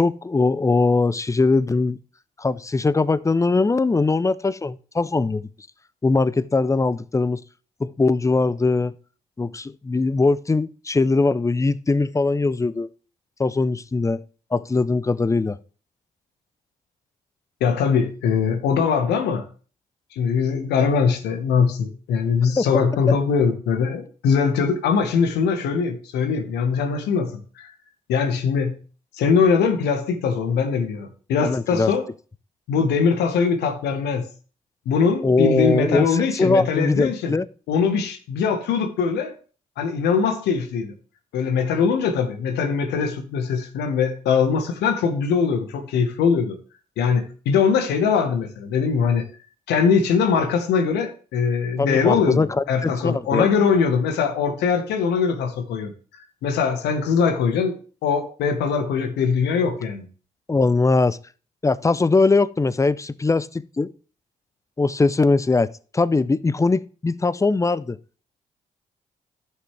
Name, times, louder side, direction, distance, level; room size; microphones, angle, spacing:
voice 1, 0.0-2.0 2.4-5.5 6.0-7.4 7.8-8.9 9.4-12.9 13.4-14.2 14.5-15.6 22.6-22.7 31.4-31.9 35.2-37.5 51.8-53.5 60.5-61.2 61.6-63.9 64.8-65.7 65.9-68.0, left 3 dB, 20° left, 0.5 m, -21 dB
voice 2, 17.6-19.5 20.1-27.7 28.1-28.8 29.2-32.0 32.7-34.3 34.8-37.3 37.7-39.3 39.8-40.9 41.3-46.6 47.0-49.3 49.7-55.9 56.4-60.1, left 6 dB, 75° left, 1.2 m, -21 dB
14.0 x 5.9 x 3.3 m
hypercardioid pair, 45°, 18 cm